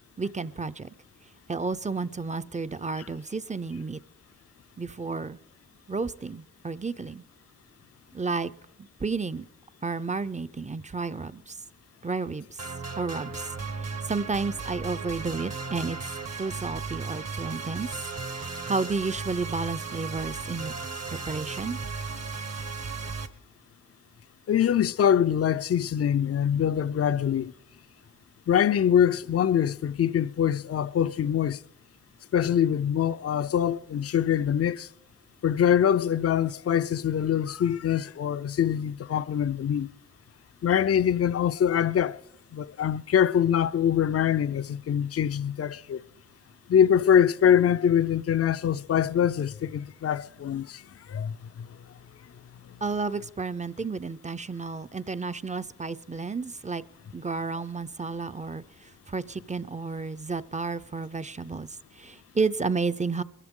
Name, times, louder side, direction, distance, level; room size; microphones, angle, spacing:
voice 1, 0.2-0.9 1.5-4.0 4.8-5.4 5.9-7.2 8.1-8.5 8.8-9.5 9.8-11.6 12.0-12.7 12.9-13.5 13.8-16.0 16.4-18.1 18.3-20.7 21.1-21.8 52.8-56.8 57.1-63.2, right 4 dB, 25° right, 0.5 m, -32 dB
sound 1, 12.6-23.3, right 4 dB, 55° right, 1.1 m, -36 dB
voice 2, 24.5-27.5 28.5-31.6 32.3-34.9 35.4-39.9 40.6-42.2 42.5-46.0 46.7-50.8 51.1-51.7, left 9 dB, 50° left, 0.4 m, -24 dB
21.5 x 14.0 x 3.7 m
cardioid pair, 60°, 31 cm